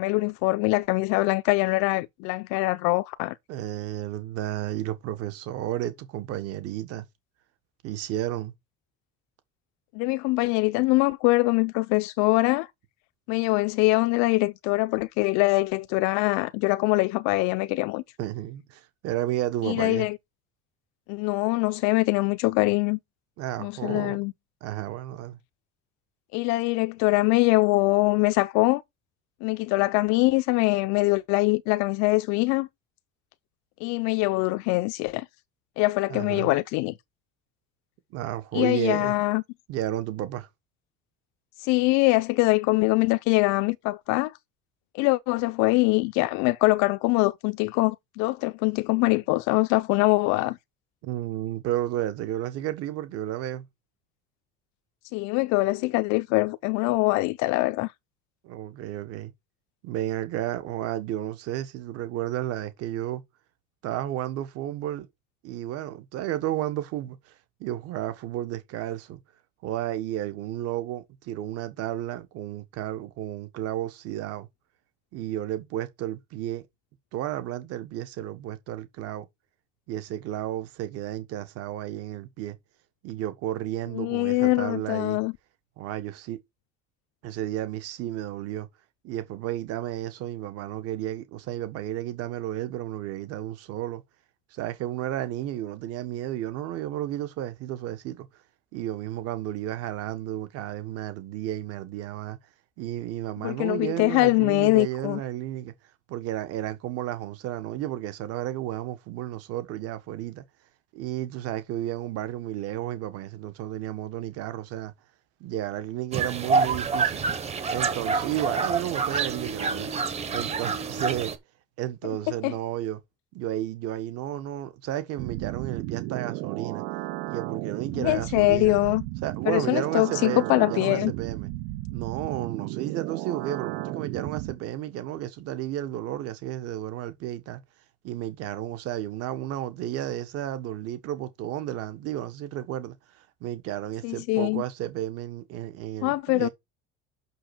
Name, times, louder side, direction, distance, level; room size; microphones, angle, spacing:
voice 1, 0.0-3.3 9.9-12.7 13.3-18.0 19.7-20.2 21.1-23.0 23.6-24.3 26.3-28.8 29.4-32.7 33.8-35.3 35.8-36.9 38.5-39.4 41.6-44.3 44.9-50.6 55.1-57.9 83.9-85.3 103.4-105.2 122.4-122.5 128.0-129.0 129.5-131.1 144.0-144.6 146.0-146.5, left 22 dB, 70° left, 0.6 m, -23 dB
voice 2, 3.5-7.0 7.8-8.5 18.2-20.1 23.4-24.2 24.6-25.4 36.1-36.5 38.1-39.1 39.7-40.5 51.0-53.7 58.4-59.3 59.8-63.2 63.8-65.1 65.4-67.3 67.6-69.2 69.6-74.5 75.1-76.6 77.1-79.2 79.9-82.6 83.0-85.2 85.8-86.4 87.2-88.7 89.0-94.0 94.5-98.3 98.7-102.4 102.8-105.7 106.1-110.4 110.9-114.9 115.4-117.2 117.7-119.9 120.3-121.3 121.8-123.0 123.3-126.8 127.3-128.8 129.2-131.5 131.9-137.6 138.0-146.5, right 13 dB, 55° right, 1.5 m, -32 dB
sound 1, 116.1-121.4, right 5 dB, 20° right, 1.0 m, -27 dB
sound 2, 125.2-134.5, right 18 dB, 75° right, 0.8 m, -34 dB
6.3 x 6.2 x 6.0 m
cardioid pair, 175°, 30 cm